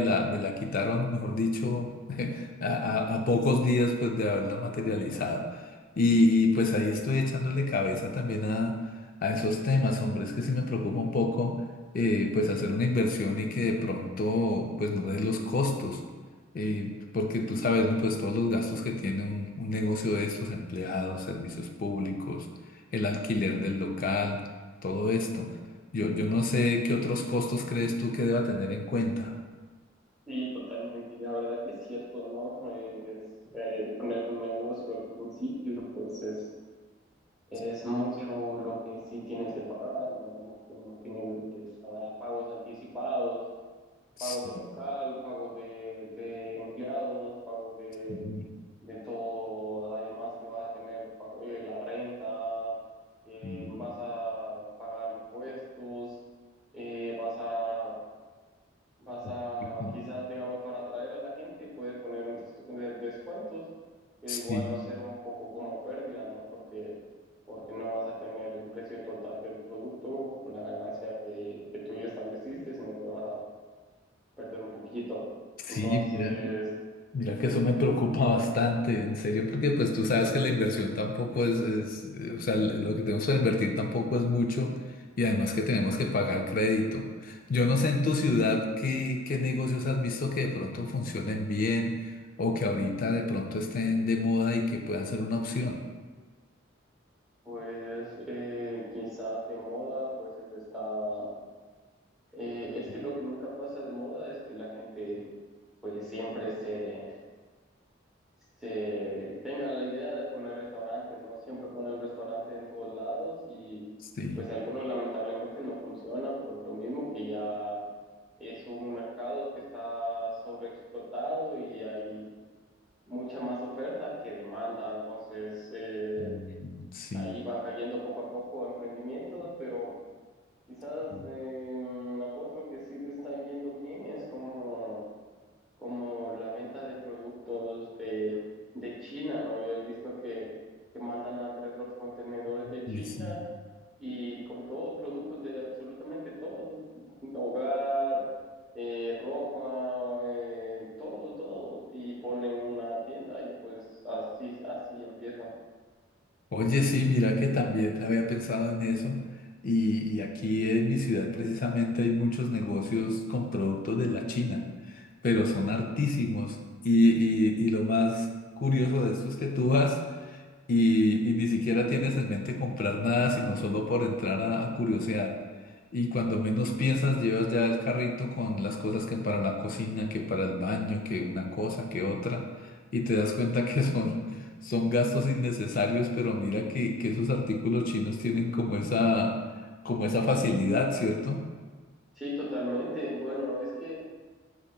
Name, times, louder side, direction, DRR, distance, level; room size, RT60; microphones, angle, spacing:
voice 1, 0.0-5.6 6.0-8.8 9.2-11.6 11.9-16.0 16.5-22.5 22.9-24.4 24.8-25.5 25.9-29.3 44.2-44.4 48.1-48.5 53.4-53.8 59.6-59.9 64.3-64.7 75.7-76.3 77.1-84.8 85.2-92.1 92.4-95.8 114.2-114.4 126.2-127.3 131.1-131.2 142.9-143.4 156.5-159.2 159.6-164.6 164.9-168.3 168.6-170.4 170.7-175.3 175.9-182.5 182.9-184.2 184.6-189.4 189.8-191.4, left 2 dB, 45° left, 3 dB, 0.4 m, -28 dB
voice 2, 30.3-33.2 33.5-36.5 37.5-43.4 44.2-48.2 48.8-52.8 53.3-56.1 56.7-57.9 59.0-63.6 64.2-66.9 67.5-73.4 74.4-75.2 75.7-76.7 97.4-101.3 102.3-105.4 105.8-107.1 108.6-113.8 114.4-117.8 118.4-122.3 123.1-126.3 127.1-129.9 130.7-135.0 135.8-138.4 138.7-140.5 140.9-143.4 144.0-148.2 148.7-155.5 192.2-194.0, equal, ahead, -8 dB, 0.8 m, -36 dB
8.0 x 2.8 x 2.2 m, 1.4 s
head